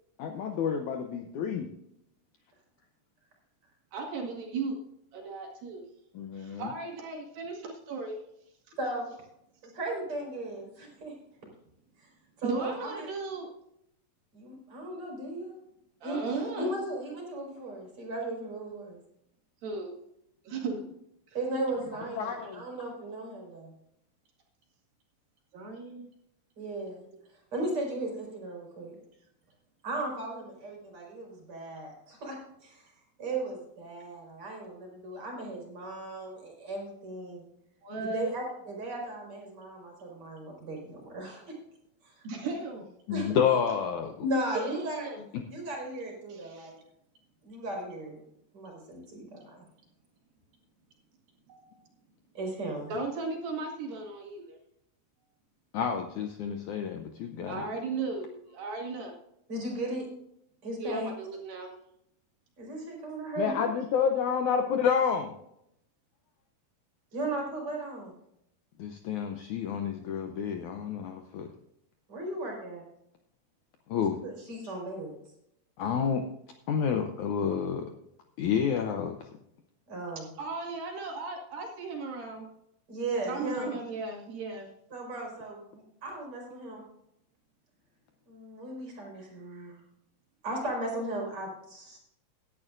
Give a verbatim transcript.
I, my daughter about to be three. I can't believe you are that too. Mm-hmm. All right, Dave, finish your story. So the crazy thing is, so do I want to do? You, I don't know. Do you? Uh-huh. He went to he went to Wilberforce Forest. He graduated from Wilberforce Forest. Who? His name was Zion. I don't know if you know him though. Zion? Yeah. Let me send you his Instagram real quick. I don't follow him and everything. Like, it was bad. It was bad. Like, I ain't want nothing to do with it. I met his mom and everything. What? The day after, the day after I met his mom, I told him I didn't want the baby no more. Damn. Dog. No, you gotta, you gotta hear it too, though. Like, you gotta hear it. I'm about to send it to you that night. It's him. Don't tell me to put my seatbelt on either. I was just gonna say that, but you got I it. I already knew. I already know. Did you get it? His yeah, I'm about to look now. Is this shit coming out? Man, I just told you I don't know how to put it on. You don't know how to put what on? This damn sheet on this girl bed. I don't know how to put. Where you working at? Who? Put sheets on beds. I don't. I'm at a, a yeah house. Um, oh yeah, I know. I, I see him around. Yeah, I remember him. Yeah, yeah. So bro, so I was messing with him. When we started messing around, I started messing with him. I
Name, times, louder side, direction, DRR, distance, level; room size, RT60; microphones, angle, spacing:
voice 1, 0.2-1.7 6.2-6.7 22.2-22.6 43.1-44.1 55.7-57.6 63.4-65.3 68.8-71.5 73.9-74.2 75.8-76.2 76.7-77.9 78.4-79.2, left 7 dB, 75° left, 5 dB, 1.8 m, -29 dB
voice 2, 3.9-4.8 5.1-5.8 6.3-8.2 9.6-9.7 12.4-13.5 16.0-16.7 19.6-20.0 20.4-20.8 21.3-21.4 25.5-26.1 37.8-38.3 42.2-42.9 44.5-45.2 46.3-46.7 51.5-51.8 52.9-54.6 57.5-59.2 60.8-61.8 80.4-82.5 83.2-84.7, right 3 dB, 70° right, 0 dB, 3.7 m, -36 dB
voice 3, 8.8-9.1 9.7-11.1 12.0-12.1 12.4-13.1 14.3-15.6 16.0-19.0 21.3-23.7 26.6-27.0 27.5-29.0 29.8-32.4 32.6-32.9 33.2-37.5 38.0-41.6 42.0-42.2 43.1-43.4 44.2-45.1 45.5-46.8 47.4-48.2 48.5-49.7 52.3-52.9 59.5-60.1 60.6-61.1 62.6-63.7 67.1-68.1 72.1-72.8 74.2-75.1 79.9-80.3 82.9-83.7 84.9-86.8 88.3-89.8 90.4-92.0, right 2 dB, 35° right, 0 dB, 5.4 m, -36 dB
17.5 x 11.0 x 2.6 m, 0.77 s
omnidirectional pair, 4.3 m